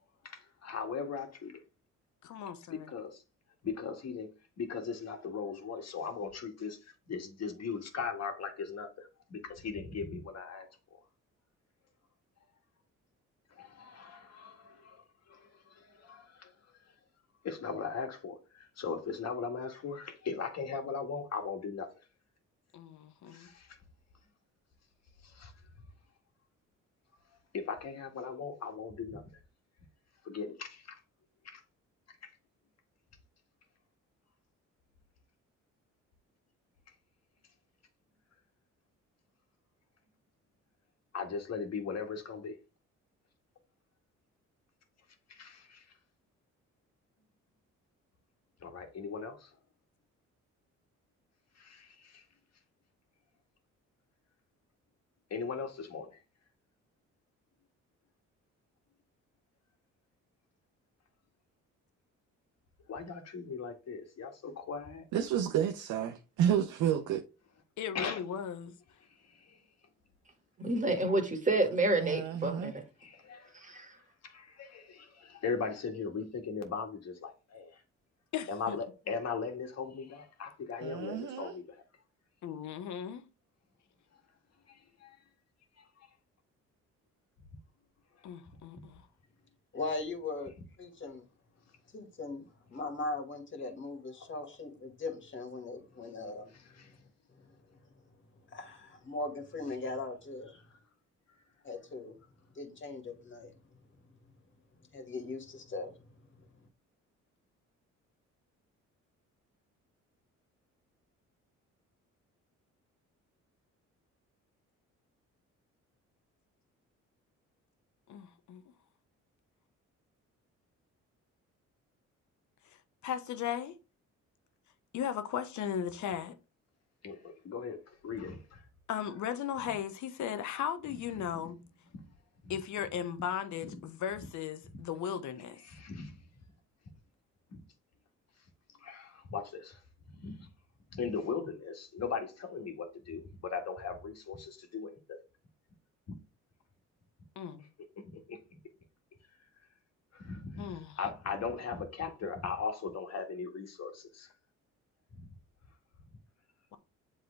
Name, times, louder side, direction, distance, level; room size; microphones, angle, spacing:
voice 1, 0.2-1.5 2.7-3.2 3.6-4.3 4.6-6.8 7.1-10.7 13.6-15.0 15.3-15.4 16.0-16.5 17.4-21.9 23.3-23.7 25.4-25.5 27.5-29.2 30.2-31.0 31.4-31.6 41.1-42.5 45.3-45.8 48.6-49.5 51.6-52.2 55.3-56.1 62.9-65.0 67.9-68.2 73.0-73.5 74.3-77.7 78.5-81.6 85.0-85.1 96.8-96.9 127.0-127.8 128.0-128.4 132.4-132.5 133.6-133.7 135.7-136.2 137.5-137.6 138.8-139.8 140.1-140.5 140.9-144.9 148.1-148.4 150.1-150.6 151.0-154.3, left 5 dB, 60° left, 1.7 m, -38 dB
voice 2, 2.2-2.9 22.7-23.5 67.8-68.7 78.3-78.8 82.4-83.2 88.2-89.0 118.1-118.6 123.0-123.8 124.9-126.4 128.9-131.6 132.5-135.6 147.4-147.7 150.6-151.0, left 9 dB, 75° left, 0.9 m, -37 dB
voice 3, 65.1-67.2 72.0-72.7 80.8-81.5, right 9 dB, 80° right, 0.7 m, -31 dB
voice 4, 70.6-72.8 73.5-73.9, right 2 dB, 25° right, 2.0 m, -29 dB
voice 5, 89.7-90.5 90.8-91.3 91.9-97.0 97.4-97.5 98.5-100.6 101.6-102.1 102.6-103.5 104.9-106.0, left 3 dB, 40° left, 2.0 m, -39 dB
8.0 x 3.7 x 3.4 m
cardioid pair, 90°, 30 cm